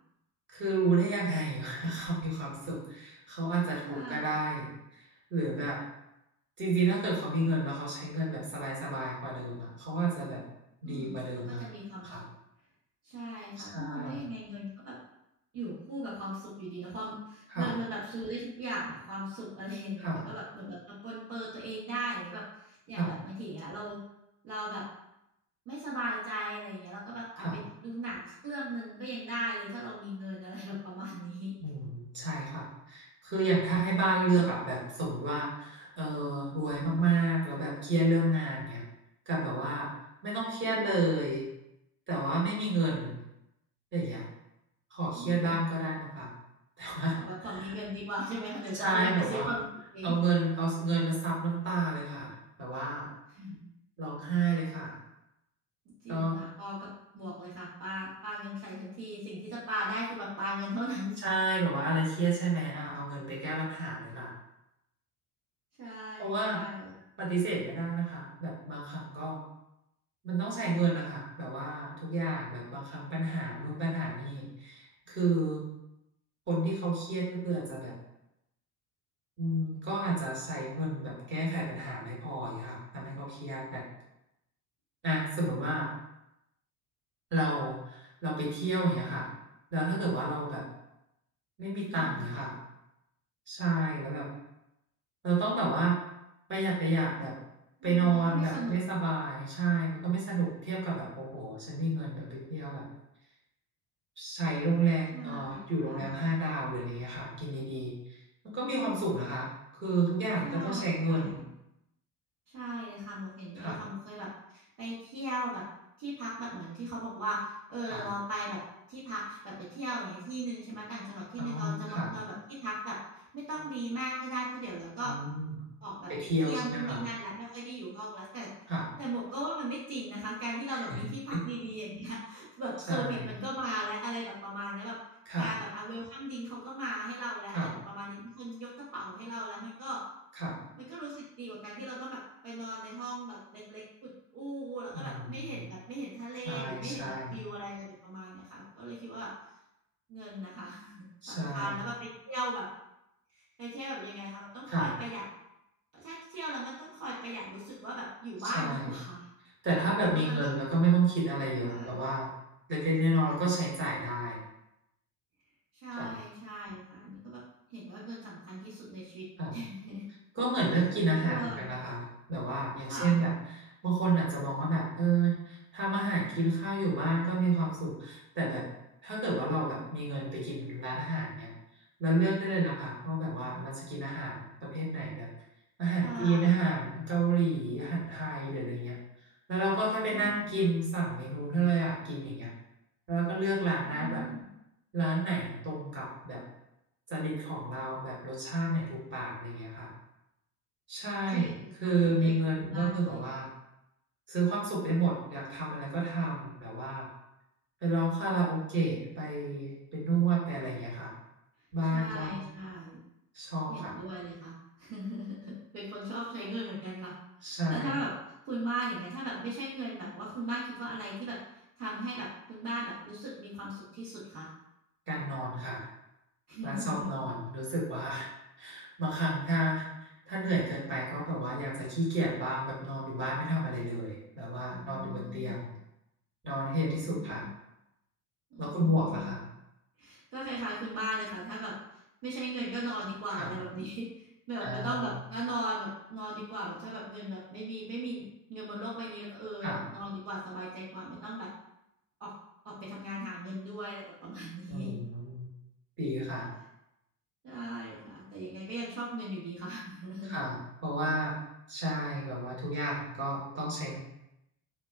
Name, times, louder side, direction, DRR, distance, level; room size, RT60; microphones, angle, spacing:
voice 1, 0.5-5.0 5.3-5.8 6.6-10.4 10.8-11.7 12.0-12.2 13.6-14.2 17.5-17.7 20.0-20.2 23.0-23.1 27.4-27.6 31.6-38.8 39.3-39.9 40.2-41.5 42.1-43.2 43.9-44.2 44.9-46.3 46.8-47.8 48.7-49.5 50.0-53.1 54.0-55.0 56.1-56.5 61.2-64.3 66.2-66.6 67.2-69.4 70.2-75.7 76.5-77.9 79.4-83.8 85.0-85.9 87.3-89.3 89.7-90.6 91.6-92.6 93.5-94.3 95.2-96.0 96.5-97.3 97.8-102.8 104.2-108.2 108.4-111.4 113.6-113.8 117.9-118.0 121.4-122.1 125.0-125.5 126.1-127.0 128.7-128.9 130.9-131.0 131.3-131.4 132.9-133.3 135.3-135.5 137.5-137.7 140.4-140.6 144.9-145.7 146.4-147.4 151.2-151.8 154.7-154.9 158.5-158.9 159.6-162.3 162.7-164.4 165.9-166.1 169.4-169.6 170.4-178.7 179.0-181.5 182.0-185.3 185.8-189.0 189.5-192.5 193.1-194.2 194.9-196.4 197.1-199.9 200.9-203.5 204.3-207.1 207.8-211.1 211.7-212.3 213.3-213.9 217.4-217.9 225.1-225.9 226.6-228.3 228.6-235.7 236.4-237.4 238.6-239.4 243.3-243.5 244.6-245.2 249.6-249.8 254.7-255.5 256.0-256.5 260.2-261.4 261.7-264.0, right 2 dB, 25° right, -4 dB, 1.1 m, -31 dB
voice 2, 3.8-4.3 10.8-12.2 13.0-14.9 15.5-20.8 21.0-24.0 24.4-24.8 25.7-31.5 45.2-45.6 47.1-49.6 49.9-50.2 53.3-53.6 56.0-56.9 57.1-61.1 65.8-66.9 91.9-92.4 97.8-98.8 105.1-105.6 105.9-106.3 110.4-111.4 112.5-114.3 114.5-115.6 116.0-118.6 118.9-125.2 125.8-126.1 126.4-128.5 129.0-134.9 135.4-140.0 140.7-149.3 150.1-152.6 153.6-155.2 156.0-159.3 159.9-160.5 161.6-162.0 165.8-167.4 167.7-169.2 169.5-170.0 171.2-171.7 172.9-173.2 186.0-186.6 190.1-190.3 193.8-194.4 201.3-202.3 202.6-203.2 211.9-213.0 213.7-217.1 217.4-218.1 218.4-221.4 221.8-224.5 226.5-227.3 234.7-235.6 238.5-239.4 240.0-241.7 242.2-251.5 252.2-252.3 252.6-254.9 257.4-260.4, right 1 dB, 45° right, -7 dB, 0.8 m, -38 dB
2.8 x 2.2 x 2.2 m, 0.83 s
figure-of-eight pair, 60°, 44 cm